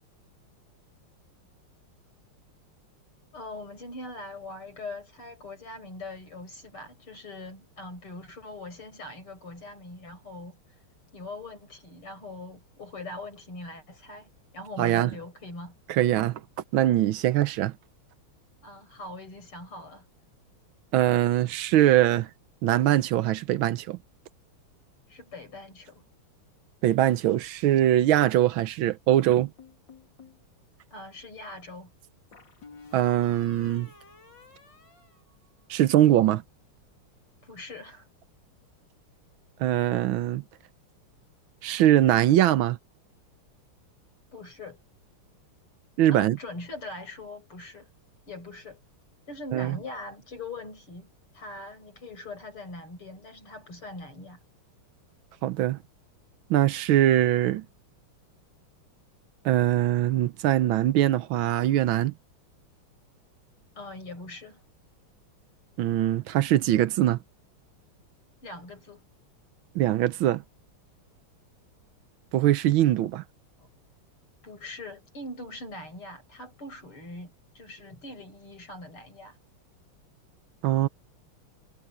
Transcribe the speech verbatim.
呃，我们今天来玩一个猜国家名的游戏吧，就是嗯，比如说我先想一个国家名，然后你问问题，然后我回答问题，你来猜，然后我好呀，们轮流，可以吗？可以啊。那你先开始啊。嗯，好，我已经想好了，嗯，是南半球还是北半球？是北半球，北半球是亚洲还是欧洲？呃，是亚洲，嗯，是中国吗？不是，嗯，是南亚吗？不是，嗯，日本？准确的来说不是，也不是，就是南嗯，亚这个问题，它你可以说它在南边，但是它不算南亚，好的。那是嗯，在南边的话，越南。嗯，也不是，嗯，它是几个字呢？两个字。两个字，不会是印度吧？不是，印度是南亚，它不属于就是地理意义上的南亚。哦，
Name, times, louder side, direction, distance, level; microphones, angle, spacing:
voice 1, 3.3-10.6 11.1-15.8 18.6-20.1 25.1-26.0 30.9-31.9 37.4-38.1 44.3-44.8 46.1-47.9 48.3-48.8 49.3-54.4 63.8-64.6 68.4-69.0 73.6-73.7 74.4-79.4, left 2 dB, 85° left, 8.2 m, -42 dB
voice 2, 14.8-15.1 15.9-16.4 16.7-17.7 20.9-22.3 22.6-24.0 26.8-29.5 32.9-33.9 35.7-36.4 39.6-40.4 41.6-42.8 46.0-46.4 49.5-49.8 55.4-55.8 56.5-57.7 59.4-62.1 65.8-67.2 69.7-70.4 72.3-73.2 80.6-80.9, right 13 dB, 75° right, 1.5 m, -22 dB
sound 1, 29.6-30.4 32.3-35.9, left 4 dB, 55° left, 3.8 m, -52 dB
omnidirectional pair, 2.3 m